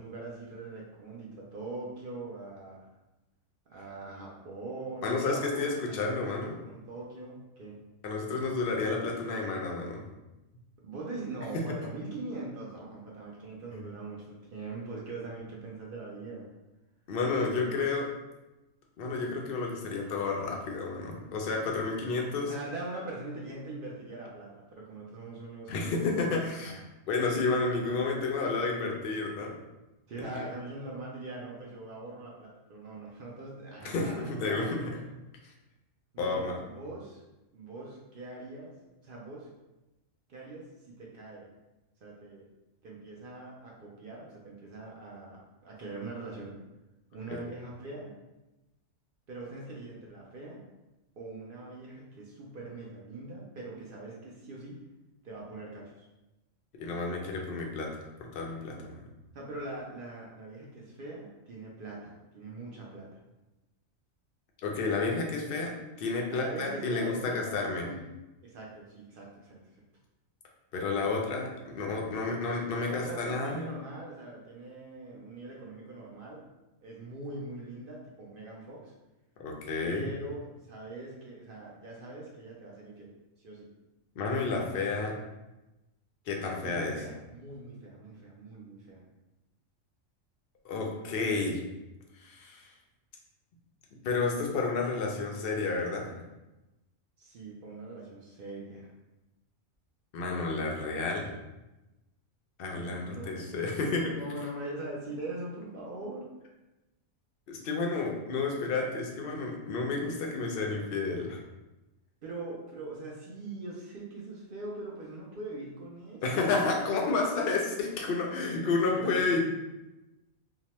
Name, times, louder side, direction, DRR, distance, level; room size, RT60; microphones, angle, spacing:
voice 1, 0.0-2.9 3.7-6.0 6.3-6.4 6.7-7.8 10.8-16.5 22.5-26.8 30.1-34.9 36.1-37.2 37.5-39.5 40.3-41.5 42.0-42.5 42.8-46.6 47.1-48.1 49.3-50.7 51.2-54.8 55.2-56.1 59.3-63.2 66.3-68.1 68.4-69.6 72.7-76.5 76.8-78.9 79.8-83.7 86.6-89.0 97.2-98.9 102.7-103.6 104.1-106.3 112.2-116.8 118.1-119.4, right 2 dB, 65° right, -3 dB, 0.5 m, -42 dB
voice 2, 5.0-6.6 8.0-10.0 17.1-18.1 19.0-22.5 25.7-26.8 27.1-29.5 30.2-30.4 33.8-34.9 36.2-36.6 47.3-47.4 56.8-59.0 64.6-67.9 70.7-73.7 79.4-80.1 84.2-85.2 86.3-87.0 90.6-91.6 92.2-92.6 94.0-96.2 100.1-101.3 102.6-104.1 107.5-111.4 116.2-119.4, left 3 dB, 65° left, 0 dB, 0.5 m, -31 dB
2.8 x 2.1 x 2.9 m, 1.0 s
omnidirectional pair, 1.4 m